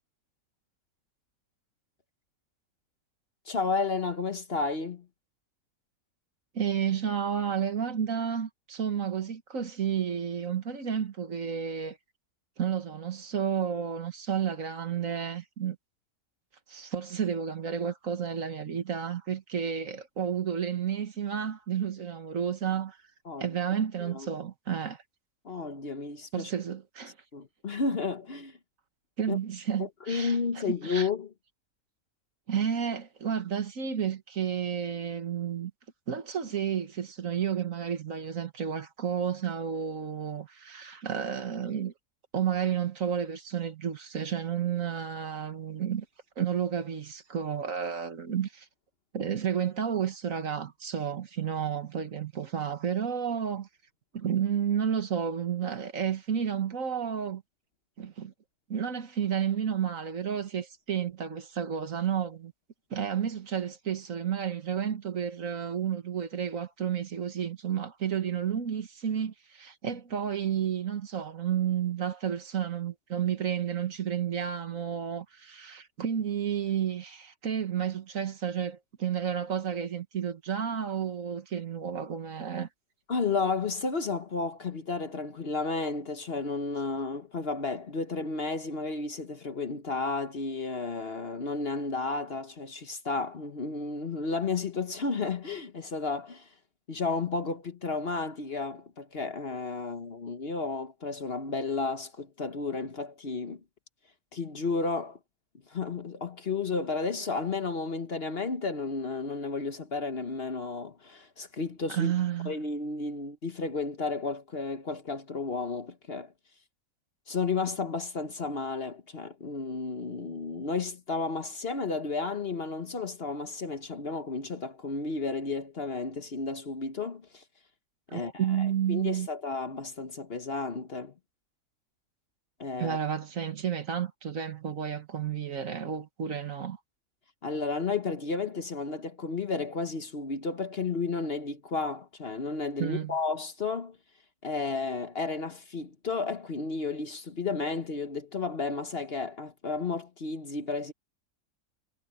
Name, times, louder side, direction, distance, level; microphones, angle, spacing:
voice 1, 3.5-5.1 23.3-23.5 24.1-24.3 25.4-26.5 27.3-28.6 29.3-29.4 29.8-31.3 83.1-96.5 96.9-103.6 104.3-105.2 105.7-112.1 112.4-116.3 117.3-127.4 128.1-128.3 128.6-131.1 132.6-133.0 137.4-144.0 144.4-150.9, left 4 dB, 45° left, 1.2 m, -32 dB
voice 2, 6.5-12.0 12.6-15.8 16.7-23.0 23.4-25.0 26.3-27.1 29.2-30.4 30.8-31.1 32.5-35.7 36.1-41.9 42.3-46.1 46.4-48.7 49.1-53.7 54.1-57.4 58.0-58.3 58.7-62.5 62.9-82.7 111.9-112.5 128.1-129.3 132.8-136.8 142.8-143.2, right 8 dB, 60° right, 1.8 m, -31 dB
omnidirectional pair, 1.6 m